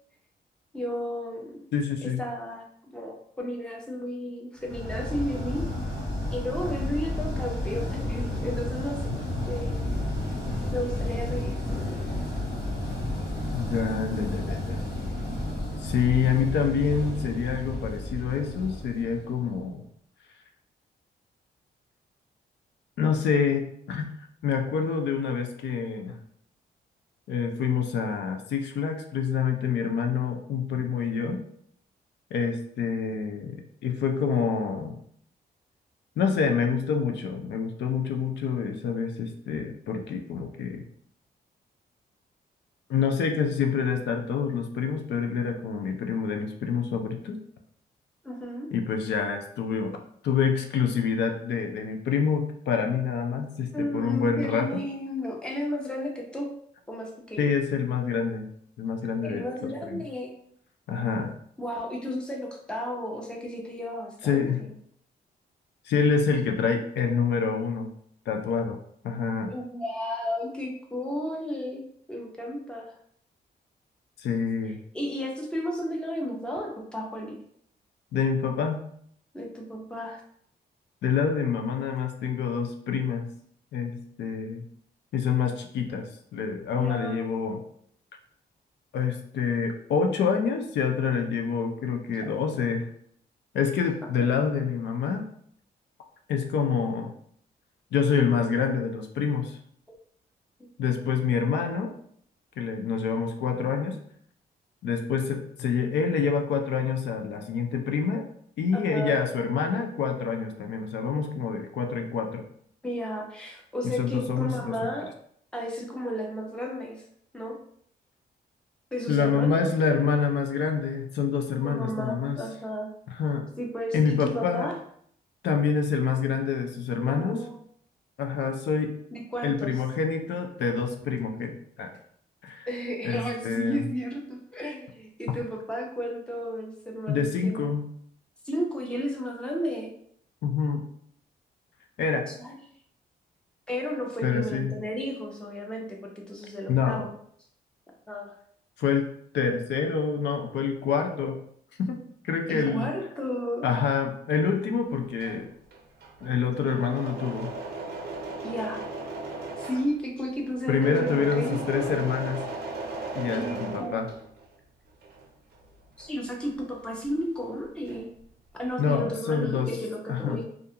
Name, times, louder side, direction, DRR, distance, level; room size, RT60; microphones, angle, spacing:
voice 1, 0.7-1.7 2.0-2.6 2.9-5.6 6.3-9.1 9.5-9.8 10.7-12.0 48.2-48.7 53.7-56.5 56.9-57.5 59.2-60.3 61.6-64.7 69.5-71.8 72.1-73.0 74.7-77.4 79.3-80.2 86.7-87.2 99.9-100.0 108.7-109.1 112.8-115.1 115.5-117.0 117.3-117.6 118.9-119.7 121.6-122.9 123.6-124.8 126.9-127.6 129.1-129.7 132.7-137.7 138.4-139.9 142.3-142.5 143.7-147.1 148.1-148.3 152.5-153.7 158.4-158.9 159.6-161.9 163.0-163.1 163.4-163.5 163.8-164.0 166.0-168.1 168.6-170.4, equal, 5° left, -1 dB, 0.5 m, -33 dB
voice 2, 1.7-2.2 13.5-14.8 15.8-19.9 23.0-24.1 24.4-26.2 27.3-31.4 32.3-35.0 36.2-40.9 42.9-47.4 48.7-50.0 50.2-54.8 57.4-58.5 58.8-59.4 59.8-60.0 60.9-61.3 64.2-64.6 65.8-67.9 68.3-69.5 74.2-74.8 78.1-78.8 81.0-83.3 83.7-84.7 85.1-87.6 88.9-92.9 93.5-95.3 96.3-97.1 97.9-99.6 100.8-101.9 102.6-104.0 104.8-108.2 108.6-112.4 113.8-114.8 119.1-122.4 123.1-123.4 123.9-124.7 125.4-127.4 128.2-128.9 129.4-131.5 131.8-131.9 132.4-132.7 133.0-133.9 135.3-135.4 137.1-137.9 140.4-140.8 142.0-142.3 144.2-144.7 146.7-147.0 148.8-151.4 151.8-152.0 152.2-152.9 153.6-155.5 156.2-157.5 160.7-162.5 163.1-164.1 168.8-169.7 170.1-170.4, left 6 dB, 85° left, 4 dB, 0.4 m, -27 dB
sound 1, 4.6-19.7, left 1 dB, 60° left, 0.9 m, -31 dB
Engine / Mechanisms, 154.9-164.5 164.9-167.2 167.5-168.2, right 3 dB, 65° right, 0.5 m, -37 dB
2.4 x 2.3 x 2.7 m, 0.64 s
cardioid pair, 125°, 17 cm